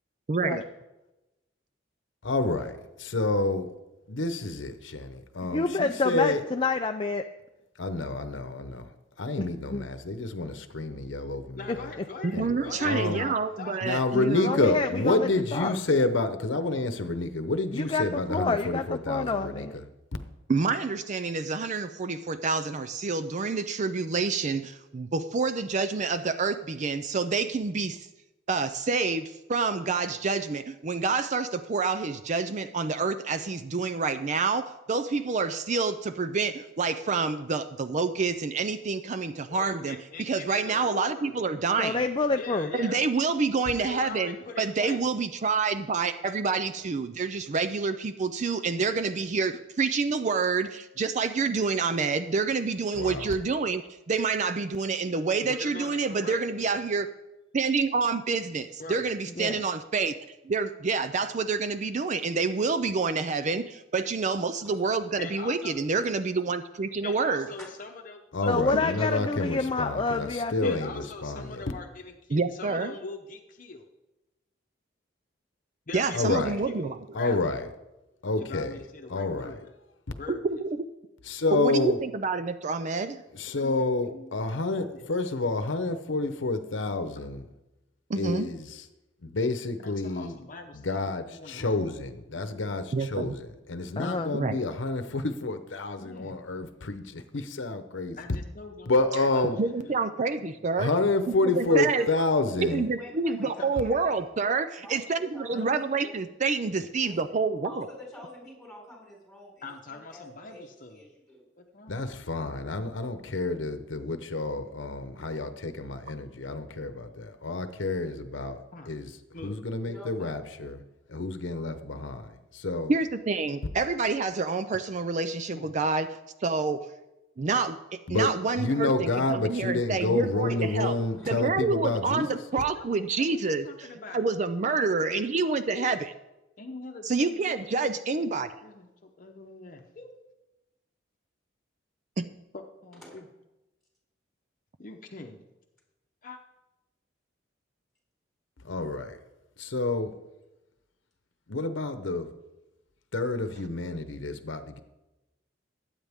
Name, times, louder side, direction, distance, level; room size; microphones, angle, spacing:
voice 1, 0.3-0.6 12.2-14.7 20.5-28.1 28.5-42.0 42.7-57.1 57.5-60.2 60.4-67.5 72.3-72.9 75.9-76.9 80.3-80.8 81.5-83.2 88.1-88.5 92.9-93.3 94.3-94.6 99.6-100.9 101.4-102.1 102.6-107.9 122.9-126.1 126.4-126.8 127.4-131.0 131.3-133.9 134.1-136.1 137.0-138.5 142.2-142.3, right 4 dB, 40° right, 0.4 m, -28 dB
voice 2, 2.2-3.7 4.1-6.4 7.8-8.9 9.2-11.9 12.3-13.3 13.8-19.8 52.9-53.3 68.3-71.7 76.1-76.6 77.1-77.7 78.2-78.8 79.1-79.6 81.3-82.0 83.3-87.4 88.1-88.8 89.3-90.4 90.7-98.2 98.9-99.6 100.8-102.9 111.9-118.6 118.9-119.1 119.4-120.8 121.1-122.9 128.1-128.3 128.5-132.4 148.6-149.2 149.6-150.1 151.5-152.3 153.1-154.8, left 2 dB, 85° left, 0.9 m, -29 dB
voice 3, 5.4-7.2 9.7-9.9 12.3-12.4 14.4-15.8 17.7-19.8 41.8-42.7 59.4-59.6 68.5-70.7 94.0-94.4, left 3 dB, 25° left, 0.5 m, -28 dB
voice 4, 11.5-14.3 39.5-41.4 42.4-43.0 43.8-45.1 55.4-56.7 58.8-59.1 65.2-65.8 67.0-68.5 70.6-73.9 75.9-77.5 78.4-79.7 80.2-80.6 83.5-84.4 84.7-85.1 89.8-91.8 96.0-96.4 98.2-99.1 99.3-100.6 103.4-103.8 105.5-105.9 109.6-111.0 111.6-112.2 118.7-119.0 119.3-119.6 125.5-125.8 130.1-131.3 131.5-132.1 132.5-134.3 134.6-135.2 135.7-135.9 136.6-140.2 142.5-143.3 144.8-145.4 146.2-146.4, left 3 dB, 45° left, 0.9 m, -43 dB
voice 5, 76.4-76.8 101.5-102.3 102.7-104.2 104.8-106.1 107.0-111.5 119.8-120.3 131.1-131.3 143.0-143.2, left 1 dB, ahead, 4.7 m, -47 dB
20.5 x 8.9 x 3.6 m
head